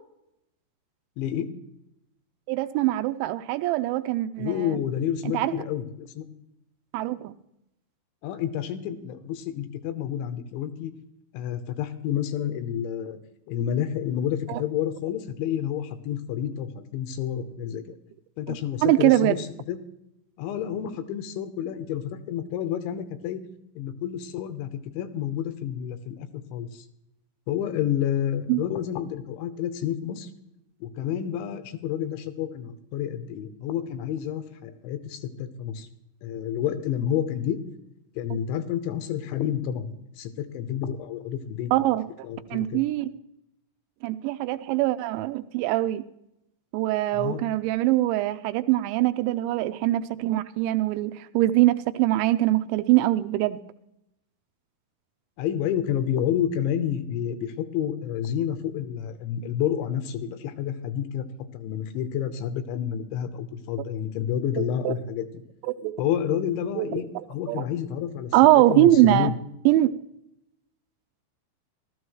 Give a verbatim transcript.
ليه ايه؟ ايه رسمة معروفة او حاجة ولا هو كان آه، يوه، ده ليه انت رسومات عارف كتير قوي رسومات. معروفة. اه انت عشان انت بصي الكتاب موجود عندك، لو انت آه فتحتي مثلا ال- الملاحق الموجوده في الكتاب ورا خالص، هتلاقي اللي هو حاطين خريطه وحاطين صور وحاجات زي كده. فانت عشان عامل وصلت كده بس نص بجد؟ الكتاب. اه لا، هم حاطين الصور كلها. انت لو فتحت المكتبه دلوقتي عندك هتلاقي ان كل الصور بتاعت الكتاب موجوده في ال- في الاخر خالص. فهو ال- الراجل ده زي ما قلت لك هو قعد ثلاث سنين في مصر. وكمان بقى شوف الراجل ده شاب هو كان عبقري قد ايه. هو كان عايز يعرف ح- حياه الستات في مصر. آه الوقت لما هو كان جه، كان انت عارف انت عصر الحريم طبعا. الستات كانت بتلبس او يقعدوا في البيت ومش اه، يطلعوا كتير كان وكده. في كان في حاجات حلوة فيه قوي. و... اه وكانوا بيعملوا حاجات معينة كده، اللي هو الحنة بشكل معين وال... والزينة بشكل معين، كانوا مختلفين قوي بجد. ايوه ايوه، كانوا بيقعدوا كمان ي- ي- بيحطوا آه، زينه فوق ال- البرقع نفسه. بيبقى في حاجه حديد كده بتحط على المناخير كده، ساعات بيتعمل من الذهب او بالفضه. يعني كانوا بيقعدوا يدلعوا قوي الحاجات دي. فهو الراجل ده بقى ايه، هو كان عايز يتعرف على اه، الستات وفين المصريين. فين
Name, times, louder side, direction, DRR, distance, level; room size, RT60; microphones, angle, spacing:
voice 1, 1.2-1.5 4.4-6.3 8.2-10.9 11.3-13.2 13.5-17.8 18.4-19.8 20.4-23.4 23.8-26.8 27.5-30.3 30.8-35.9 36.2-37.6 38.2-41.7 42.2-42.8 47.1-47.4 55.4-61.2 61.5-65.3 66.0-68.3 68.7-69.3, left 9 dB, 90° left, 9 dB, 3.2 m, -29 dB
voice 2, 2.5-4.8 5.3-5.5 6.9-7.3 14.5-14.6 18.5-19.4 28.5-28.6 41.7-42.1 42.5-43.1 44.0-46.0 46.7-53.6 64.5-64.9 65.6-65.9 66.8-67.0 67.5-67.7 68.3-69.3 69.7-69.9, right 15 dB, 85° right, 11 dB, 2.8 m, -22 dB
15.5 x 13.0 x 3.1 m, 0.82 s
omnidirectional pair, 5.4 m